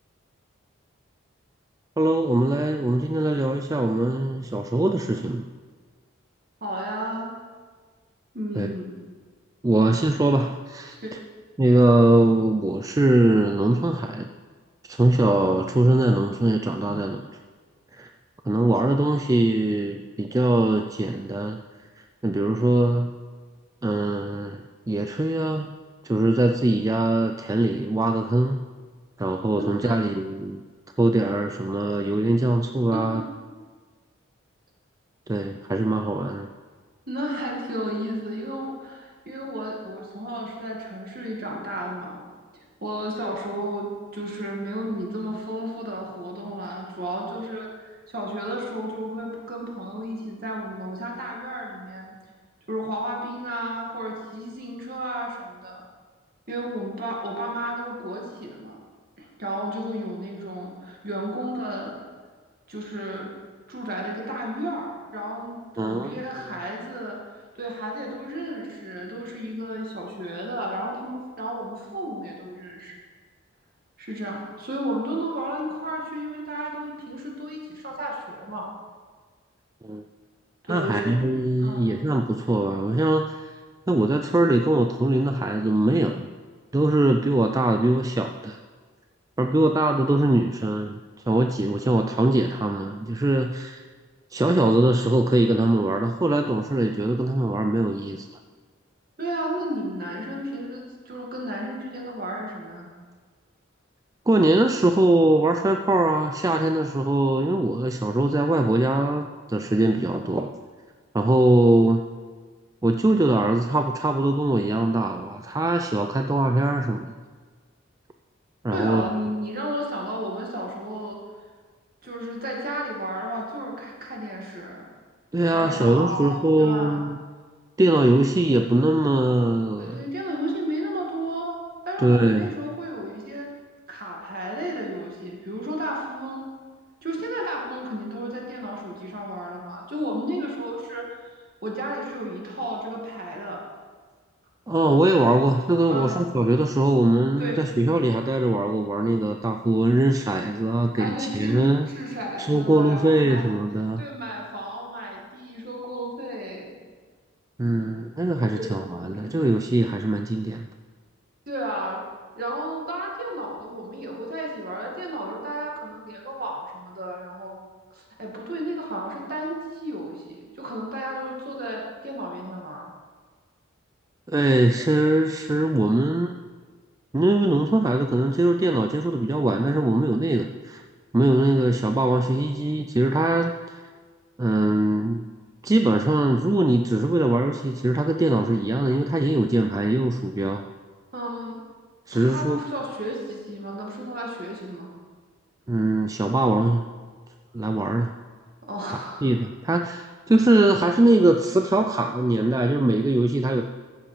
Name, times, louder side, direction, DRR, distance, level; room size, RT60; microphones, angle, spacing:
voice 1, 2.0-5.4 8.5-8.7 9.6-11.0 11.6-14.3 14.9-17.2 18.0-18.1 18.5-21.6 22.2-23.1 23.8-25.7 26.0-28.6 29.2-30.6 31.0-33.2 35.3-36.5 65.8-66.2 79.8-80.0 80.7-83.5 83.9-86.3 86.7-88.6 89.4-91.0 91.3-93.8 94.3-98.3 104.3-110.5 111.1-112.0 112.8-117.1 118.6-119.0 125.3-127.2 127.8-130.0 132.0-132.5 144.7-151.9 152.4-154.0 157.6-160.7 174.3-176.3 177.1-180.8 181.1-183.8 184.4-185.2 185.6-190.6 192.1-192.6 195.7-196.8 197.5-198.1 199.2-203.6, right 1 dB, 15° right, 5 dB, 0.4 m, -22 dB
voice 2, 6.6-7.3 8.3-9.0 10.9-11.1 16.9-17.0 29.6-29.9 32.9-33.0 37.1-42.2 42.8-43.9 44.1-52.1 52.7-55.8 56.5-58.8 59.2-62.0 62.7-63.3 63.7-72.9 74.0-78.7 80.7-81.2 81.6-81.9 99.2-102.9 118.7-121.2 122.0-124.9 125.5-127.0 129.8-131.5 131.9-133.5 133.9-136.4 137.0-141.2 141.6-143.6 145.9-146.2 147.4-147.6 151.0-153.5 154.0-156.8 158.5-158.7 159.1-159.2 161.5-162.0 162.4-167.6 167.9-172.9 191.1-191.6 192.1-194.9 198.7-199.3, right 1 dB, 45° right, -1 dB, 2.3 m, -32 dB
14.5 x 7.5 x 5.1 m, 1.5 s
head